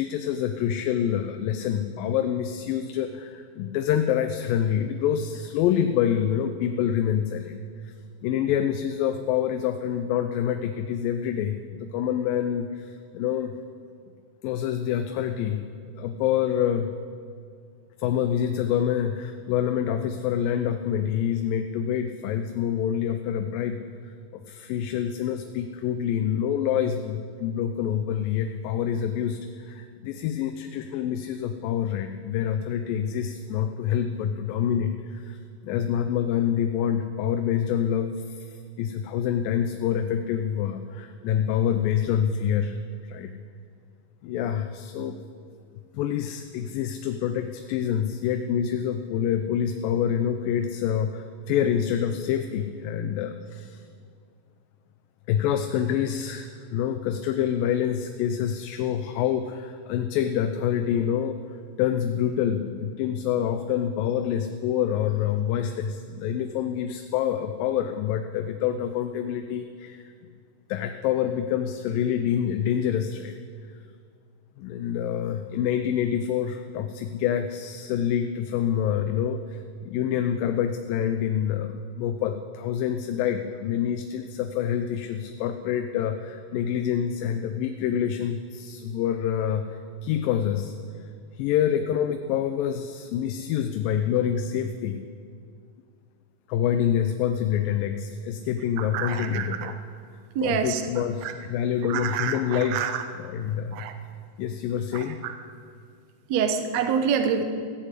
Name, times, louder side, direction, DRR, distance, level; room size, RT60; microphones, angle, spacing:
voice 1, 0.0-7.9 8.2-13.6 14.4-15.7 15.9-16.9 18.0-35.4 35.6-42.8 43.0-43.3 44.2-45.2 45.9-53.8 55.3-61.4 61.8-70.0 70.7-73.3 74.6-90.8 91.3-95.0 96.5-99.8 100.4-102.8 103.2-103.8 104.4-105.2, left 9 dB, 85° left, 7 dB, 2.3 m, -27 dB
voice 2, 98.8-99.7 100.4-100.8 101.2-101.3 101.9-103.0 103.7-103.9 104.9-105.3 106.3-107.4, right 7 dB, 65° right, 7 dB, 1.9 m, -27 dB
15.5 x 8.1 x 8.2 m, 2.2 s
omnidirectional pair, 4.0 m